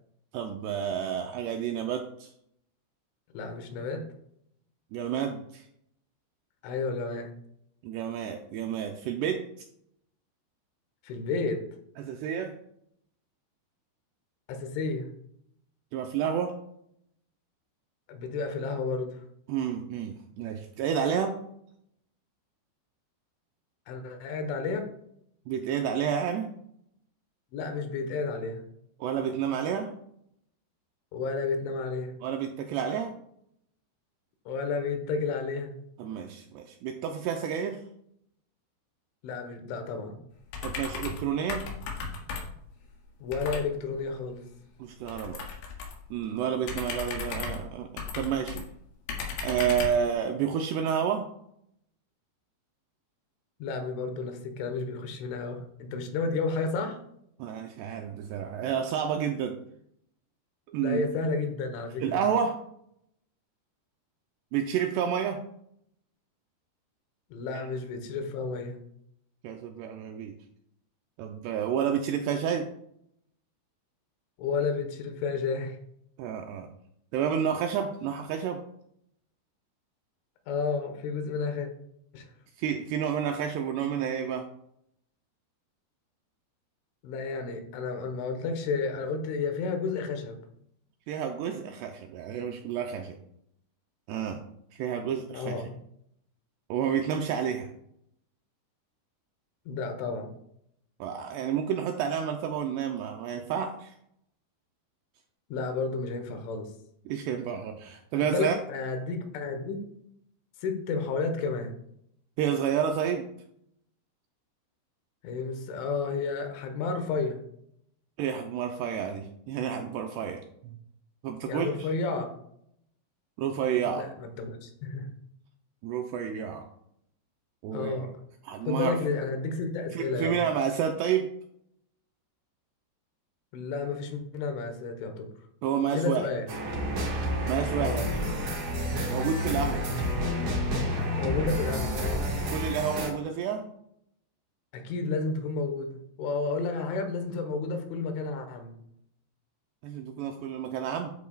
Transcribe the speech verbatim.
طب آه، حاجة دي نبات؟ لا مش نبات. جماد. ايوه جماد. جماد جماد في البيت. في البيت. أساسية. اساسيه. تبقى في القهوة. بتبقى في القهوه برضه. امم ماشي، بتعيد عليها. انا قاعد عليها. بيتقعد عليها يعني. لا مش بيتقعد عليها. ولا بتنام عليها. ولا بتنام عليها. ولا بيتاكل عليها. ولا بيتاكل عليها. طب ماشي ماشي، بيتطفي فيها سجاير. لا مش، لا طبعا. طب ماشي، إلكترونية. ولا الكترونيه خالص. مش كهرباء. امم ولا بيتنام عليها. طب ماشي. آه بيخش منها هوا. لا مش برضه نفس الكلام، مش بيخش منها هوا. انت مش ناوي تجاوب حاجه صح؟ مش عارف بصراحة، هي صعبة جدا. لا هي امم سهله جدا على فكره. القهوة. بيتشرب فيها مية. لا مش بيتشرب فيها ميه. كاسة بقى ما بيش. طب آه، ولا بيتشرب فيها شاي. ولا بيتشرب فيها شاي. اه اه تمام، النوع خشب، نوعها خشب. اه في جزء منها خير. في في نوع منها خشب ونوع منها ايه بقى؟ لا يعني انا أنا ما قلتلكش، انا قلت هي فيها جزء خشب. فيها جزء خشب، يعني هي مش كلها خشب. اه فيها جزء خشب. اه. وما بيتنامش عليها. لا طبعا. ف- يعني ممكن نحط عليها مرتبة وننام، ما ما ينفعش. لا برضه مش هينفع خالص. ايش ينفع؟ طب خد يا بالك سلام. انا هديك انا هديك ست محاولات كمان. هي صغيرة طيب. هي بس اه هي حجمها رفيع. هي حجمها رفيع دي، يعني حجمها رفيع. ما يعني بتاكلش. رفيعة. لا رفيع. ما بتاكلش. رفيع. اه خد وحجمها بالك رفيع. انا هديك ست في اسئلة في منها يلا. مقاسات طيب. لا ما فيش منها مقاسات يعتبر. هو مقاس كده واحد. سؤال. مقاس واحد. موجود في القهوة. موجودة في القهوة. كل القهوة موجودة فيها. اكيد لازم تكون موجودة، واقول لك على حاجة لازم تبقى موجودة في كل مكان عام. لازم تكون في كل مكان عام.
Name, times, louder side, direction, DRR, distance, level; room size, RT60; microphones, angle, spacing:
voice 1, 0.3-2.3 4.9-5.7 7.8-9.4 12.0-12.6 15.9-16.5 19.5-21.4 25.5-26.5 29.0-29.9 32.2-33.2 36.0-37.8 40.6-41.7 44.8-45.4 46.1-47.9 48.2-48.7 49.4-51.3 57.4-59.6 60.7-61.0 62.0-62.6 64.5-65.4 67.5-67.6 69.4-70.3 71.2-72.7 76.2-76.7 77.1-78.6 82.6-84.5 91.1-93.2 94.1-94.4 94.7-95.6 96.7-97.7 101.0-103.9 107.1-108.6 112.4-113.3 118.2-120.8 121.2-121.9 123.4-124.0 125.8-126.7 127.6-128.0 128.4-129.0 129.9-131.3 135.6-136.3 137.5-138.2 139.1-139.9 142.3-143.7 149.8-151.1, right 8 dB, 85° right, 4 dB, 2.4 m, -30 dB
voice 2, 3.3-4.0 6.6-7.3 11.0-11.6 14.5-15.1 18.1-19.2 23.9-24.8 27.5-28.6 31.1-32.1 34.5-35.8 39.2-40.2 43.2-44.4 53.6-57.0 60.8-62.2 67.3-68.8 74.4-75.8 80.5-81.7 82.1-82.3 87.0-90.4 95.3-95.7 99.7-100.3 105.5-106.7 108.3-109.8 110.6-111.8 115.2-117.4 121.5-122.3 123.8-125.1 127.7-128.1 128.7-130.4 133.5-135.3 135.9-136.5 137.8-138.1 141.2-142.3 144.7-148.8, left 4 dB, 90° left, 6 dB, 3.6 m, -31 dB
sound 1, 40.5-41.2 41.5-42.7 43.3-43.7 45.1-46.0 46.6-48.6 49.1-50.0, left 5 dB, 75° left, 3.6 m, -35 dB
sound 2, 136.5-143.1, equal, 55° right, 2.1 m, -29 dB
10.5 x 8.1 x 2.3 m, 0.71 s
omnidirectional pair, 5.4 m